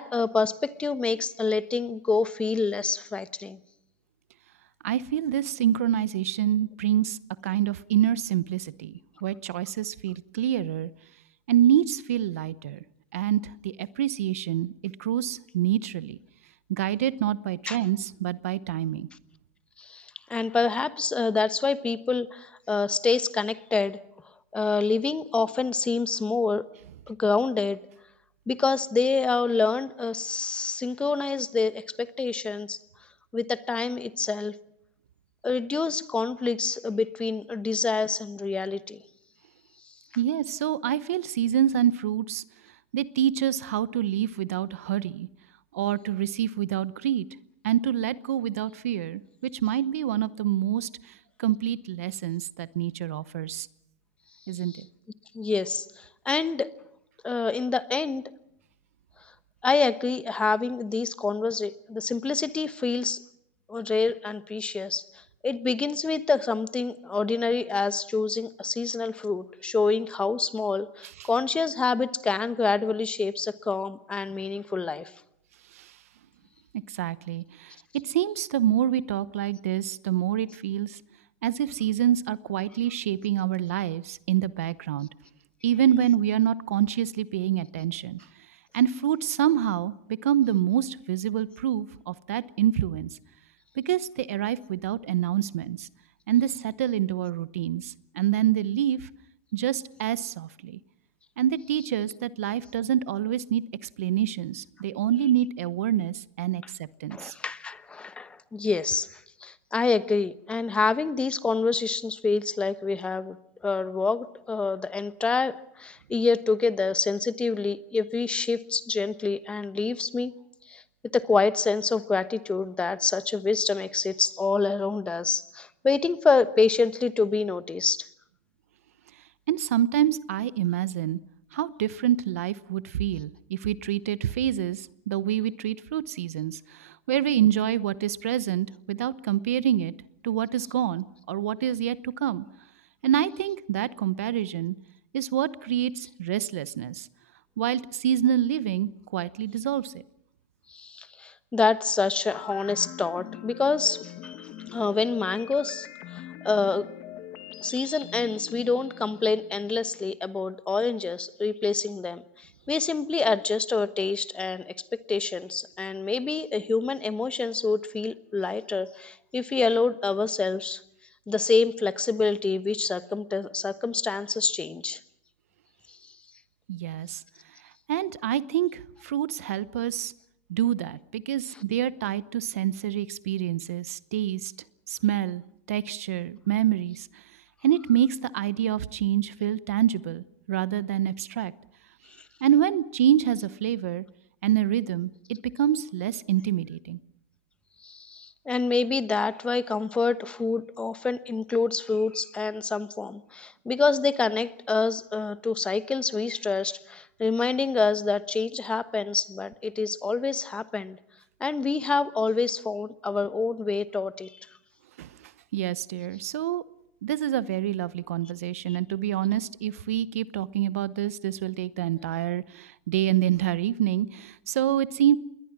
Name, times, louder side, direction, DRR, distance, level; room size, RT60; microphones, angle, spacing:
voice 1, 0.0-3.6 17.7-17.8 19.8-24.0 24.5-26.6 27.1-27.8 28.5-32.8 33.3-34.5 35.4-39.0 54.5-54.8 55.3-56.7 57.2-58.2 59.6-63.2 63.7-75.1 107.1-113.4 113.6-120.3 120.7-120.8 121.1-128.1 150.7-156.8 157.6-164.7 165.1-170.8 171.3-175.0 175.9-176.0 197.8-211.0 211.4-214.4 218.7-218.8, left 4 dB, 15° left, 13 dB, 1.1 m, -27 dB
voice 2, 4.8-7.2 7.4-10.9 11.5-12.8 13.1-16.2 16.7-19.1 40.2-42.4 42.9-45.3 45.7-47.3 47.6-50.9 51.4-53.7 54.5-54.9 71.2-71.3 75.7-75.9 76.9-77.7 78.0-81.0 81.4-85.1 85.6-88.2 88.7-93.1 93.8-95.9 96.3-99.1 99.5-100.8 101.4-107.3 129.5-131.2 131.5-139.9 140.2-142.4 143.0-144.7 145.1-147.1 147.6-149.9 176.7-177.2 177.9-180.1 180.5-184.5 184.9-187.1 187.6-191.5 192.4-194.0 194.4-197.0 215.0-215.1 215.5-216.6 217.0-225.2, right 11 dB, 90° right, 17 dB, 0.9 m, -26 dB
sound 1, 152.3-160.2, left 13 dB, 50° left, 2.1 m, -42 dB
27.5 x 21.5 x 6.1 m, 0.78 s
supercardioid pair, 130°, 8 cm